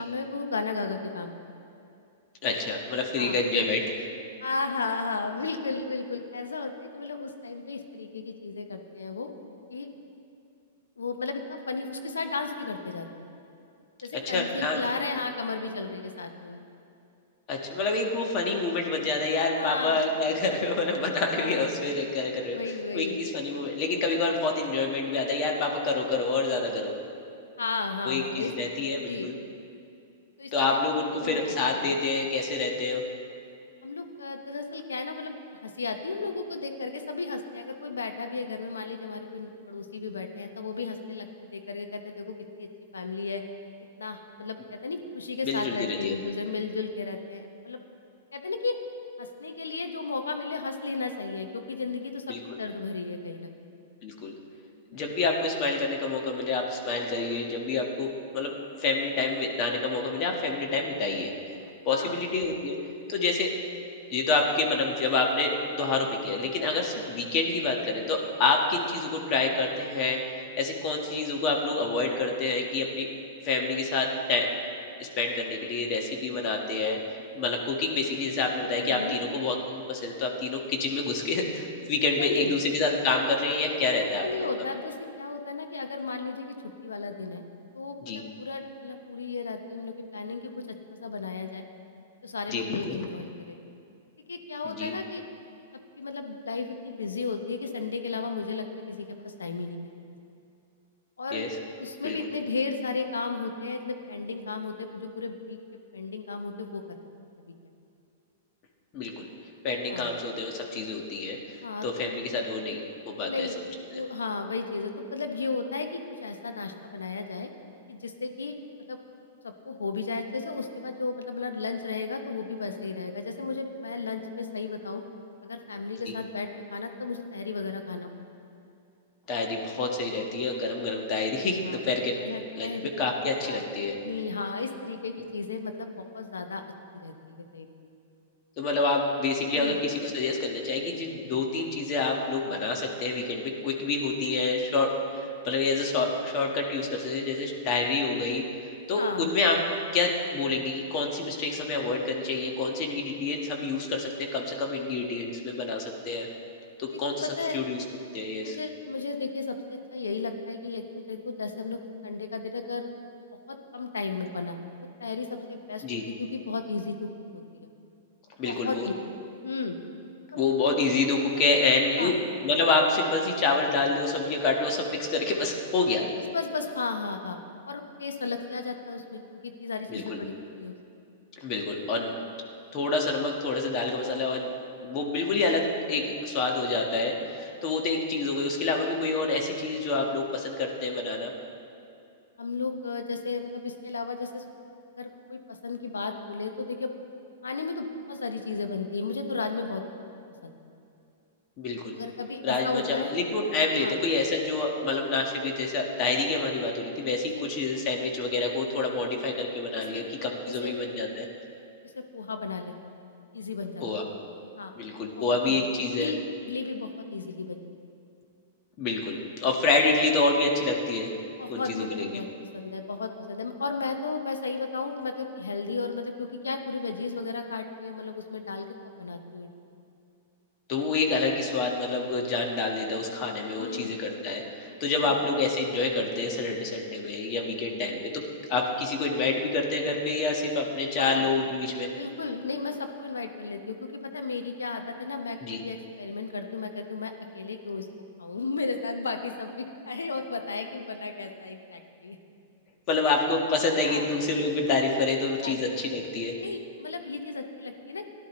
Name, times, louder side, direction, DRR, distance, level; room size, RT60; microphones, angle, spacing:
voice 1, 0.0-1.3 3.2-3.4 4.4-9.3 9.7-9.9 11.0-13.1 14.0-16.6 19.5-20.0 21.3-21.7 22.5-23.2 27.6-28.5 29.1-29.3 30.4-30.8 31.2-32.0 33.8-35.4 35.6-43.4 44.0-47.8 48.3-48.8 49.2-53.5 61.9-62.2 78.8-79.2 82.2-82.5 84.0-86.5 86.8-87.4 87.7-90.8 91.0-91.7 92.2-93.6 94.3-95.3 95.7-99.8 101.2-101.4 101.8-107.0 109.9-110.1 111.6-112.1 113.3-113.6 113.9-117.5 117.9-119.0 119.4-125.0 125.4-128.1 131.6-131.8 132.2-132.9 133.4-133.6 134.0-136.6 136.9-137.7 139.5-139.8 149.0-149.3 156.9-157.6 158.4-162.9 163.5-167.7 168.4-168.9 169.4-169.8 172.0-172.1 176.2-177.4 177.7-180.8 192.4-194.4 195.0-196.9 197.4-199.8 200.4-200.5 201.9-203.1 203.8-203.9 209.8-210.0 210.5-210.7 211.8-212.7 213.3-213.8 214.6-214.7 215.2-217.6 221.4-229.5 233.6-233.9 235.1-235.2 241.0-241.3 241.9-247.9 248.2-252.2 253.8-254.1 255.4-255.7 256.4-258.1, left 4 dB, 85° left, 6 dB, 1.0 m, -34 dB
voice 2, 2.4-3.8 14.1-14.8 17.5-22.6 22.9-26.9 28.0-29.3 30.5-33.0 45.4-46.1 52.3-52.6 54.0-54.3 54.9-58.5 58.8-61.3 61.8-62.8 63.1-63.5 64.1-70.2 70.6-73.1 73.4-74.6 75.0-77.0 77.3-84.5 88.0-88.2 92.5-92.9 94.6-94.9 101.3-101.5 102.0-102.2 108.9-109.3 109.6-113.5 129.3-132.2 132.6-132.7 133.0-134.0 138.6-148.4 148.9-149.6 149.9-156.3 156.8-157.3 157.5-157.8 158.1-158.6 165.8-166.0 168.4-168.9 170.4-172.1 172.4-176.1 179.9-180.2 181.4-182.1 182.7-184.5 184.8-191.3 201.6-201.9 202.4-211.2 213.8-214.0 214.7-216.1 218.8-221.1 221.5-222.1 230.7-238.2 238.5-241.9 245.4-245.6 252.9-256.3, left 3 dB, 40° left, 1 dB, 1.7 m, -27 dB
17.5 x 11.0 x 3.2 m, 2.5 s
hypercardioid pair, 110°, 0 cm